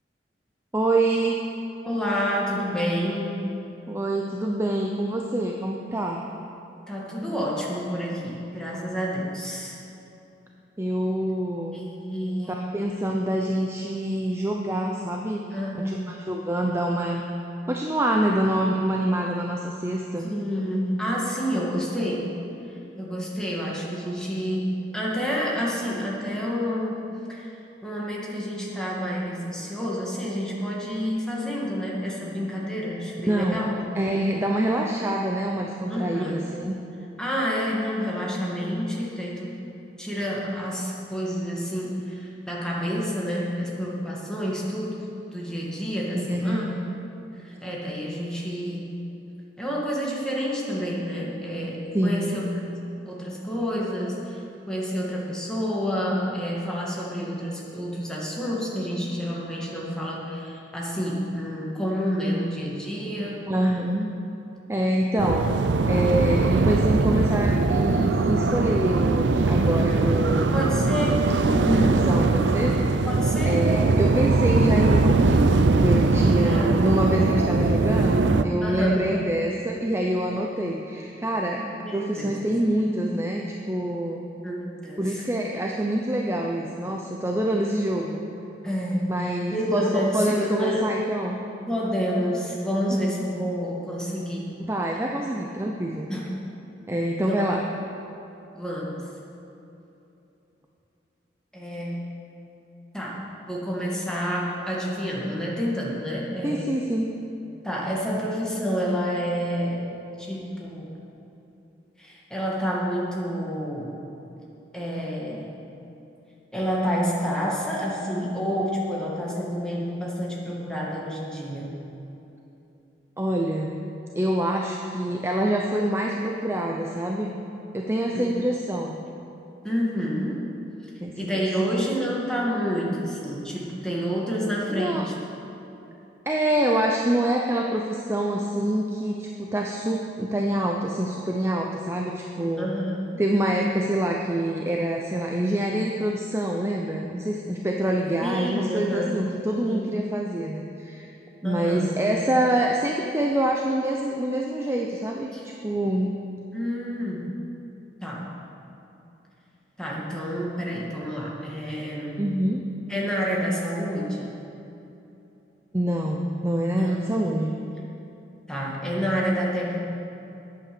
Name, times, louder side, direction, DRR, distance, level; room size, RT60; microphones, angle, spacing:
voice 1, 0.7-1.5 3.9-6.2 10.8-11.9 12.5-15.4 15.8-17.2 17.7-20.3 33.2-33.6 33.9-36.8 46.1-46.7 51.9-52.3 63.5-64.1 64.7-65.5 65.9-70.7 72.1-72.8 73.5-81.6 81.9-84.2 85.0-88.2 89.1-91.4 92.9-93.0 94.6-96.1 96.9-97.7 106.4-107.1 123.2-123.7 124.2-127.4 127.7-129.0 131.0-131.7 134.7-135.1 136.3-142.7 143.2-151.0 151.4-156.1 162.2-162.7 165.7-167.5, right 1 dB, 15° right, 0 dB, 0.6 m, -26 dB
voice 2, 1.8-3.6 6.9-9.8 11.7-12.7 15.5-16.1 20.2-22.4 23.0-27.0 27.3-27.5 27.8-33.7 35.9-36.5 37.2-39.6 40.0-45.0 45.3-46.7 47.4-48.9 49.6-52.4 53.1-63.5 70.5-72.1 73.0-73.7 76.4-76.8 78.6-79.1 81.6-82.4 84.4-85.3 88.6-90.8 91.7-94.5 96.1-96.4 97.3-97.5 98.6-98.9 101.5-102.0 102.9-106.8 107.6-109.9 110.2-110.9 112.0-113.9 114.7-115.5 116.5-121.8 128.1-128.2 129.6-130.5 131.2-135.1 142.6-143.2 148.2-149.2 149.7-149.9 151.4-151.9 155.3-155.5 156.5-157.4 158.0-158.3 159.8-162.2 162.9-164.3 166.7-167.3 168.5-169.8, equal, 5° left, -4 dB, 1.9 m, -29 dB
sound 1, 65.2-78.4, right 3 dB, 85° right, 0.5 m, -21 dB
10.0 x 8.7 x 6.9 m, 2.9 s
head